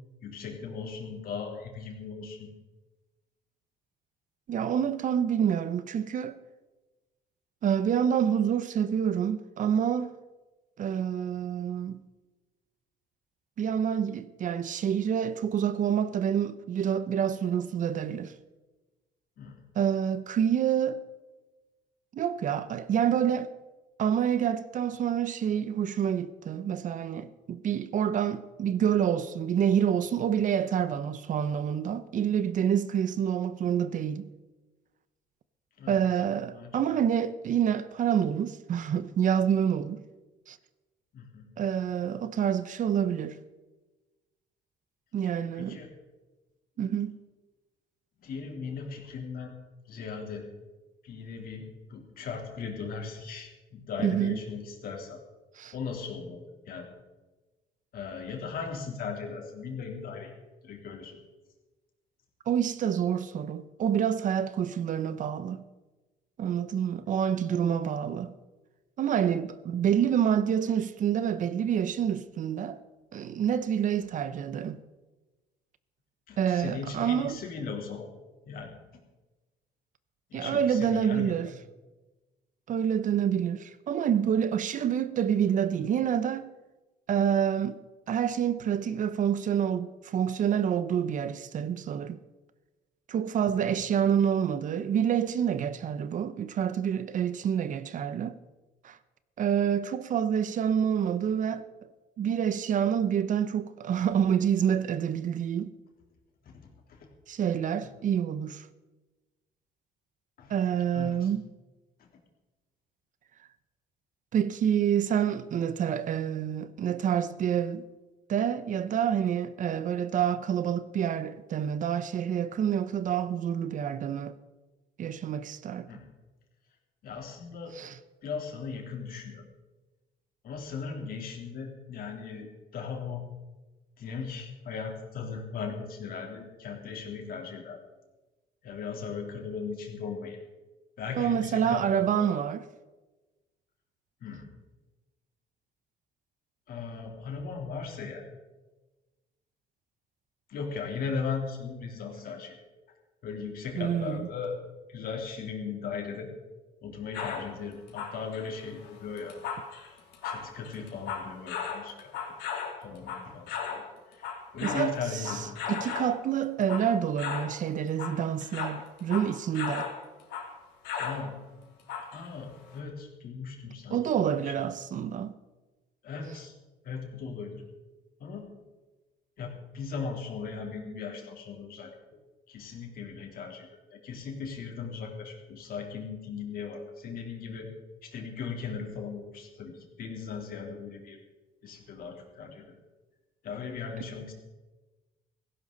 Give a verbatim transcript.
Yüksekte mi olsun, dağ gibi mi olsun? Ya, onu tam bilmiyorum çünkü, eee, bir yandan huzur seviyorum ama, emm, bir yandan y yani, şehre çok uzak olmak da benim bira biraz huzursuz edebilir. Hımm. Eee, kıyı yok ya. A yani, böyle, Almanya'ya geldikten sonra şey hoşuma gitti. Mesela, hani, bir oradan bir göl olsun, bir nehir olsun, o bile yeter bana su anlamında. İlle bir deniz kıyısında olmak zorunda değil. Evet, Eee, ama, harika. hani, yine paran olur, yazlığın olur. Hı hı. Eee, o tarz bir şey olabilir. Yani. Peki, Hı hı. diyelim yeni fikrinden ziyade bir yine bir bu üç artı bire dönersek, Hı dairede hı. yaşamak istersen o nasıl olmalı? Yani, eee, ya da hangisini tercih edersin? Villayı mı, daireyi mi? Direkt öyle sorayım. O, işte, zor soru. O biraz hayat koşullarına bağlı. Anladın mı? O anki duruma bağlı. Ama, hani, b belli bir maddiyatın üstünde ve belli bir yaşın üstünde, ııı, net villayı tercih ederim. Eee, Senin için en ama iyisi villa o zaman. Yani ya, yaşamak öyle istediğin yer villa. denebilir, öyle denebilir ama, hani, böyle aşırı büyük de bir villa değil. Yine de, emm, her şeyin pratik ve fonksiyonol fonksiyonel olduğu bir yer isterim sanırım. Çok fazla Hımm. eşyanın olmadığı, villa için de geçerli bu. üç artı bir ev için de geçerli. Eee, çok fazla eşyanın olmadığı ve bir eşyanın birden çok amaca hizmet edebildiği şeyler iyi olur. Evet. Emm, peki sen ne tara eee, ne tarz bir evde ya da, hani, eee, böyle daha kalabalık bir yerde mi, daha şehre yakın mı yoksa daha huzurlu bir yerde mi yaşamak isterdin? Hımm. Ya, aslında biraz sana yakın düşünüyorum ama sanırım gençliğimde, yani, daha o dinamik hayatın tadını varmak için herhâlde kentte yaşamayı tercih ederdim. Ya, biraz daha böyle kalabalığın içinde olmayı. Ama Belki yüksek mesela katlı. araban var. Hımm. Aaa, arabam varsa eğer yok ya, yine de ben sanırım rezidans tercih ederim. Böyle yüksek Hımm. katlarda, güzel şirin bir dairede oturmayı tercih ederim. Hatta böyle şey oluyor ya, çatı katı falan oluyor böyle üst katlı, tavanları falan. Öyle bir evi Mesela tercih ederim. s iki katlı evler de olabiliyor şeyde, rezidansların içinde. A! A! Evet, duymuştum O da sanki öyle bir olabilir şey. aslında. Evet, evet, o da olabilir ama ya, bir zaman sonra, yani belli bir yaştan sonra özellikle kesinlikle villayı tercih ederim. Ya, kesinlikle şehirden uzaklaşmak, o sakinliğin, dinginliğe varmak. Senin dediğin gibi, işte, bir göl kenarı falan olursa tabii ki denizden ziyade öyle bir yeri kesinlikle daha çok tercih ederim. Ya, öyle bir yerde yaşamak isterim.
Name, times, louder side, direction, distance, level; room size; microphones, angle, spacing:
voice 1, 0.2-2.5 19.4-19.6 35.8-36.0 36.5-36.7 41.1-41.5 45.2-45.9 48.2-49.5 49.9-50.5 51.0-55.2 55.7-56.9 57.9-60.3 60.6-61.2 76.3-78.1 78.4-78.8 80.3-81.5 93.6-93.8 106.4-106.6 106.9-107.1 110.4-110.5 110.9-111.3 112.0-112.1 125.9-126.1 127.0-127.7 128.2-129.4 130.4-133.2 134.0-137.8 138.6-140.4 141.0-142.3 144.2-144.5 146.7-148.2 150.5-152.7 153.2-154.6 154.9-156.3 156.8-159.4 160.2-162.4 162.8-165.5 171.0-171.4 172.1-174.5 176.0-176.5 176.8-177.6 178.2-178.5 179.4-182.2 182.5-187.7 188.0-191.2 191.6-192.7 193.4-194.3, left 5 dB, 60° left, 3.4 m, -38 dB
voice 2, 4.5-6.4 7.6-10.1 10.8-12.0 13.6-18.3 19.8-21.0 22.1-23.5 24.0-34.3 35.9-40.0 40.5-40.6 41.6-43.4 45.1-45.8 46.8-47.1 54.0-54.4 55.6-55.7 62.5-65.6 66.4-68.3 69.0-72.8 73.1-74.8 76.4-77.4 80.3-81.5 82.7-86.5 87.1-87.8 88.1-92.2 93.1-98.4 98.8-99.0 99.4-101.7 102.2-105.7 107.3-108.7 110.5-111.4 114.3-117.9 118.3-124.4 125.0-125.9 127.8-128.0 141.2-142.6 153.7-154.3 164.6-169.9 173.9-175.3, right 8 dB, 50° right, 0.8 m, -27 dB
sound 1, 157.1-157.5 157.9-163.9 164.1-166.1 166.6-166.9 167.2-167.5 167.9-170.0 170.3-170.5 170.8-171.3 171.9-172.3 172.7-172.8, left 7 dB, 85° left, 3.2 m, -36 dB
17.0 x 15.5 x 4.0 m
cardioid pair, 110°, 17 cm